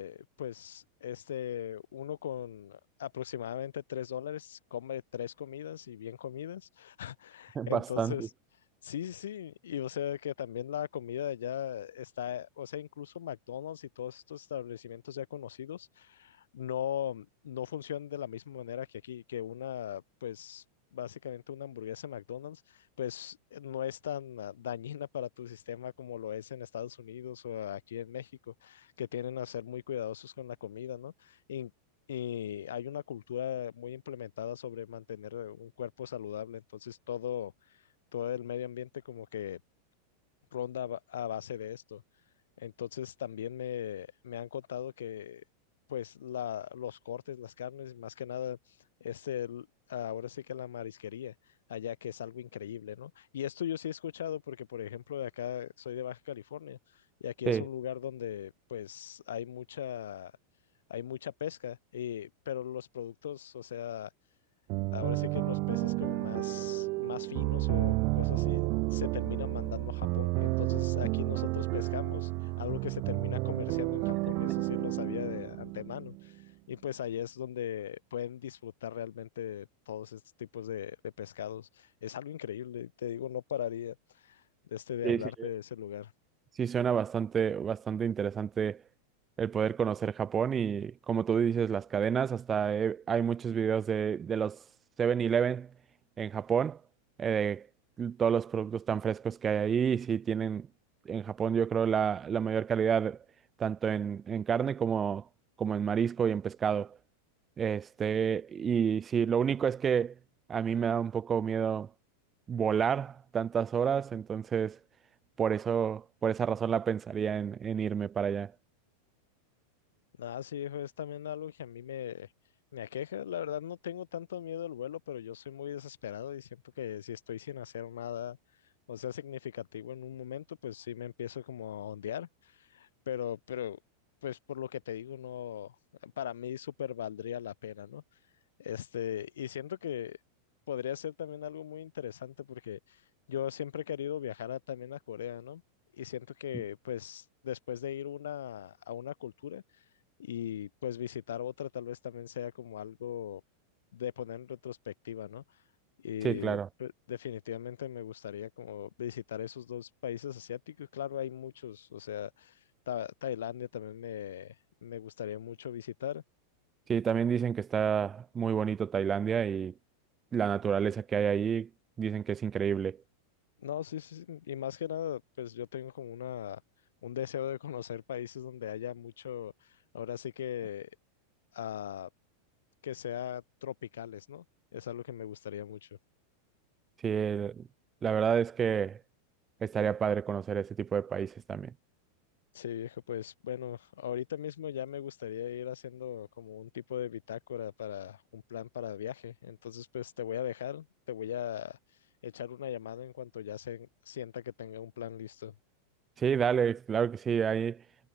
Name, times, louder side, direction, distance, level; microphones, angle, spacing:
voice 1, 0.0-8.3 8.8-20.6 20.9-31.7 32.1-39.6 40.5-42.0 42.6-45.4 45.9-51.3 51.7-60.3 60.9-64.1 64.9-68.6 68.9-84.4 84.7-86.1 120.2-122.3 122.7-126.5 126.8-128.4 128.9-133.8 134.2-135.7 136.0-138.0 138.6-140.2 140.7-145.6 146.0-149.8 150.2-153.4 153.9-155.4 156.0-164.6 164.8-166.2 173.6-176.6 177.0-180.9 181.5-182.1 182.8-184.4 184.7-185.9 192.5-201.8 202.2-205.5, left 10 dB, 60° left, 1.2 m, -38 dB
voice 2, 7.5-8.1 57.5-57.6 85.0-85.5 86.6-88.8 89.4-94.6 95.0-95.7 96.2-96.8 97.2-97.7 98.0-100.7 101.0-103.2 103.6-105.2 105.6-107.0 107.6-110.1 110.5-111.9 112.5-114.8 115.4-118.5 156.2-156.7 166.9-169.7 170.3-171.7 172.0-173.0 187.0-187.7 188.0-189.0 189.6-191.7 206.2-207.8, right 7 dB, 20° right, 0.9 m, -29 dB
cinematic grand piano mess gdfc, 64.7-76.4, right 26 dB, 40° right, 1.5 m, -31 dB
figure-of-eight pair, 90°, 0 cm